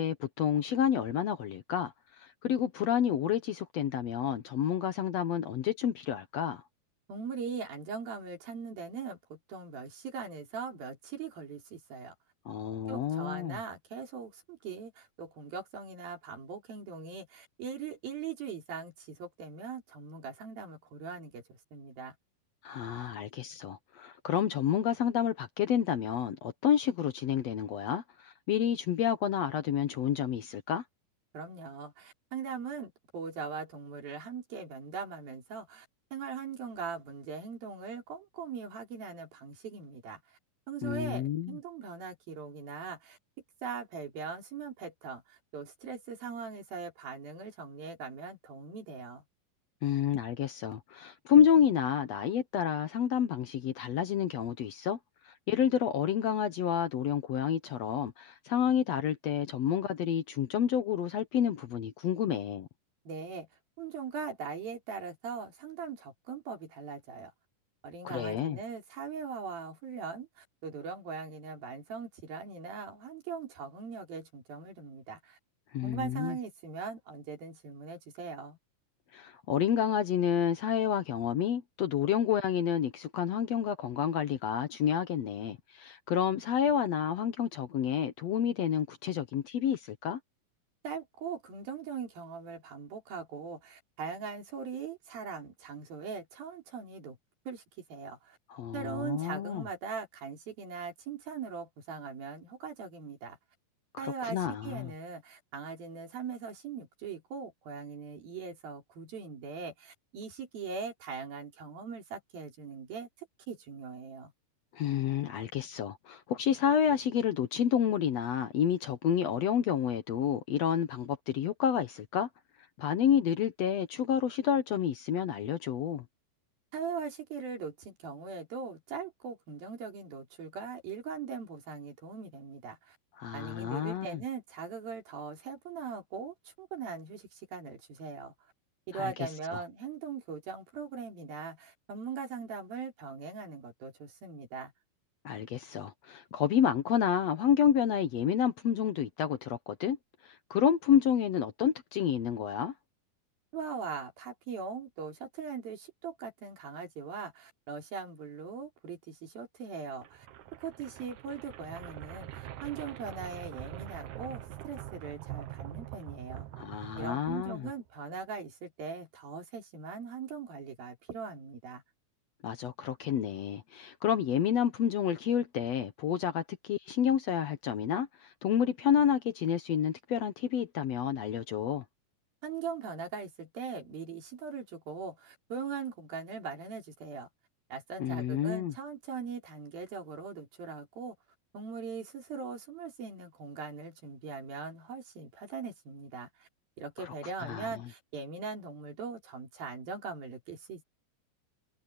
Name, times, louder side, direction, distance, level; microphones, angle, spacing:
voice 1, 0.0-1.9 2.2-6.6 12.5-13.6 22.6-30.8 40.8-41.6 49.8-55.0 55.3-62.7 68.0-68.6 75.7-76.4 79.1-90.2 98.5-99.6 104.0-104.9 114.7-122.3 122.8-126.0 133.2-134.1 138.9-139.1 139.5-139.6 145.3-150.0 150.2-152.7 166.6-167.7 172.4-181.8 188.0-188.7 197.1-197.2 197.5-197.7, left 9 dB, 65° left, 1.7 m, -29 dB
voice 2, 7.1-12.1 12.9-22.1 31.3-35.9 36.1-40.4 40.7-43.2 43.6-49.2 63.1-63.5 63.8-67.3 67.8-75.4 75.8-78.6 90.8-97.2 97.5-97.6 97.9-98.4 98.7-103.4 104.0-114.3 126.7-133.0 133.3-138.3 138.9-144.7 153.5-160.3 160.6-166.5 167.0-171.8 182.4-187.3 187.7-191.2 191.5-196.5 196.8-200.8, right 5 dB, 85° right, 5.7 m, -40 dB
sound 1, 159.9-167.9, right 14 dB, 70° right, 2.1 m, -44 dB
omnidirectional pair, 4.1 m